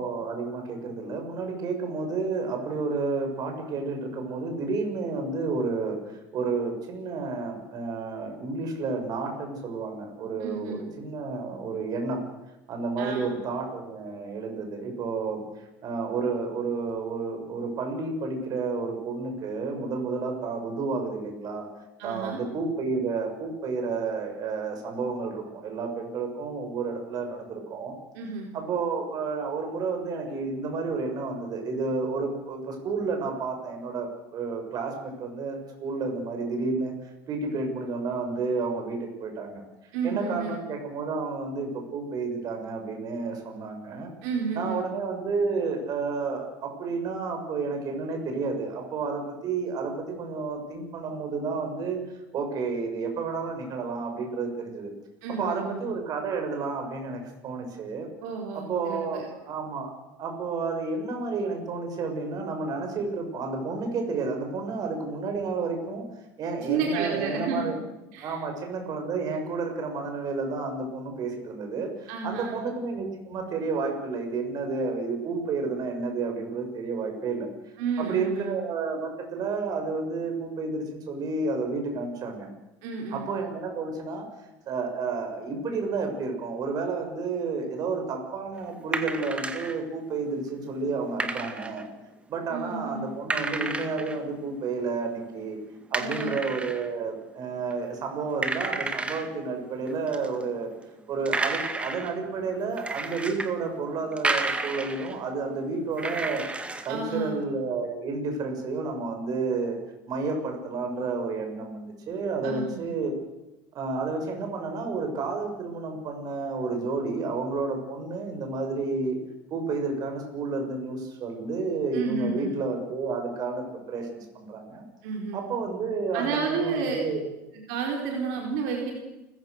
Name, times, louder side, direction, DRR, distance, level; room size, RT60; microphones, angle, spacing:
voice 1, 0.0-12.2 12.7-15.4 15.8-21.6 22.0-27.9 28.5-36.9 37.3-39.6 40.0-44.1 44.5-52.0 52.3-54.9 55.4-58.1 58.5-66.0 66.4-67.8 68.2-77.5 78.0-82.5 83.1-84.2 84.7-91.8 92.3-95.6 95.9-100.7 101.1-106.4 106.8-109.8 110.1-113.1 113.7-119.2 119.5-124.8 125.3-127.2, right 4 dB, 45° right, 3 dB, 6.5 m, -31 dB
voice 2, 10.4-10.8 13.0-13.3 22.0-22.4 28.1-28.5 39.9-40.6 44.2-44.8 55.2-55.8 58.2-59.2 66.6-67.7 68.1-68.4 72.1-72.6 77.8-78.6 82.8-83.3 92.5-93.0 96.0-96.3 106.9-107.4 112.4-112.8 121.9-122.5 125.0-125.4 126.1-127.0 127.7-128.9, right 5 dB, 80° right, 0 dB, 4.3 m, -31 dB
sound 1, 88.7-89.8 91.2-91.8 92.4-92.5 93.3-94.2 94.6-94.7 95.0-95.5 95.9-96.9 97.4-97.7 98.0-98.1 98.4-99.3 99.9-100.8 101.2-102.1 102.8-103.5 103.9-105.2 105.8-107.0, right 2 dB, 15° right, 2.1 m, -31 dB
29.5 x 16.0 x 6.6 m, 0.97 s
supercardioid pair, 115°, 9 cm